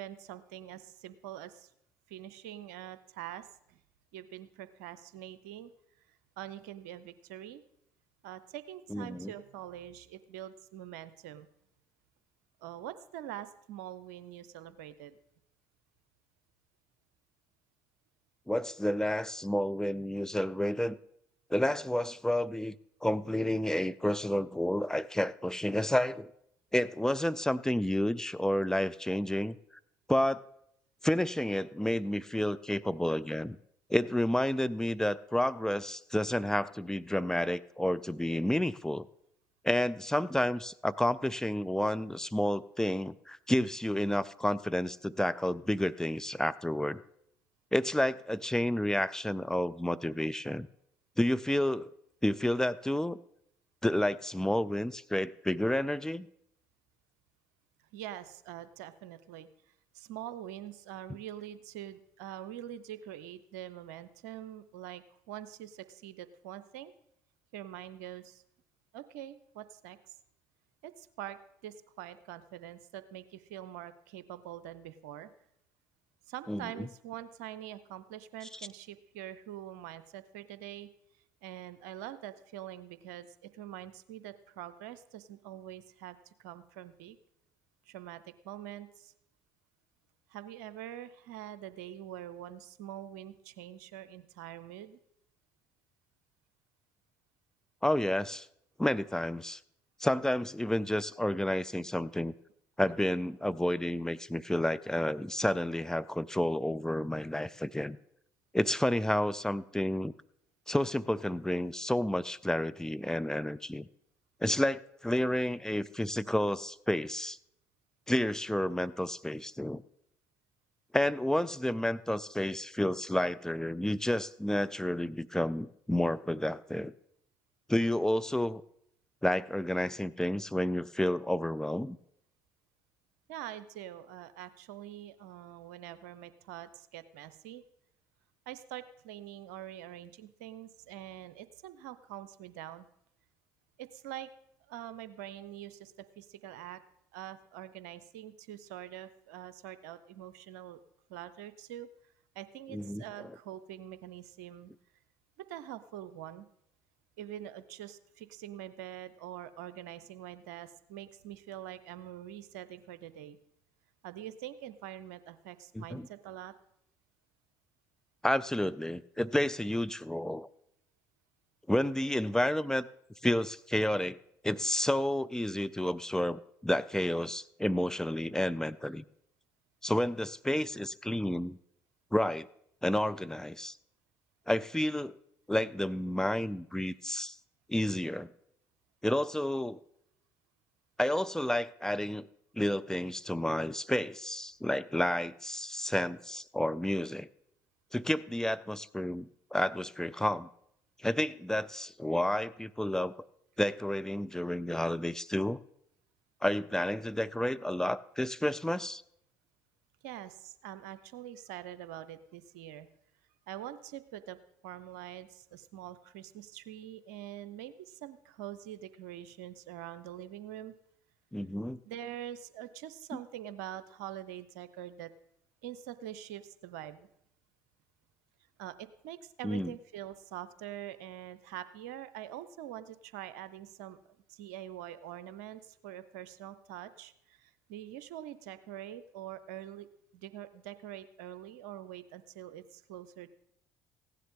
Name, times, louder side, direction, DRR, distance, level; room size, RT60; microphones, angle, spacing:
voice 1, 0.0-1.7 2.1-3.8 4.1-5.7 6.1-7.6 8.2-11.5 12.6-15.2 57.9-66.9 67.5-68.4 68.9-70.0 70.8-71.4 71.6-75.3 76.3-80.9 81.4-87.2 87.9-89.1 90.3-95.0 133.3-137.6 138.5-142.9 143.8-144.3 144.7-146.8 147.1-150.8 151.1-151.9 152.3-154.7 155.5-156.5 157.2-163.4 164.0-166.5 210.0-212.9 213.5-214.4 214.6-220.7 221.8-225.1 225.6-227.1 228.6-234.0 234.3-239.9 240.1-243.3, right 12 dB, 80° right, 14 dB, 0.6 m, -45 dB
voice 2, 8.9-9.3 18.5-21.0 21.5-22.8 23.0-26.3 26.7-29.6 30.1-30.4 31.0-33.6 33.9-39.1 39.6-47.0 47.7-50.7 51.2-51.9 52.2-53.2 53.8-56.3 76.5-76.6 97.8-98.5 98.8-99.6 100.0-102.3 102.8-108.0 108.5-110.1 110.7-113.9 114.4-117.4 118.1-119.8 120.9-126.9 127.7-128.6 129.2-132.0 152.7-153.3 165.7-166.1 168.2-170.5 171.7-172.9 173.2-174.2 174.4-179.0 179.8-181.6 182.1-182.5 182.8-183.8 184.5-185.1 185.5-187.3 187.7-188.3 189.0-189.8 191.0-192.3 192.5-197.3 197.9-200.5 201.0-203.3 203.6-205.6 206.4-209.0 221.3-221.8 223.1-223.2 229.4-229.7, left 1 dB, 5° left, 14 dB, 0.4 m, -30 dB
15.5 x 10.0 x 3.7 m, 0.74 s
hypercardioid pair, 55°, 9 cm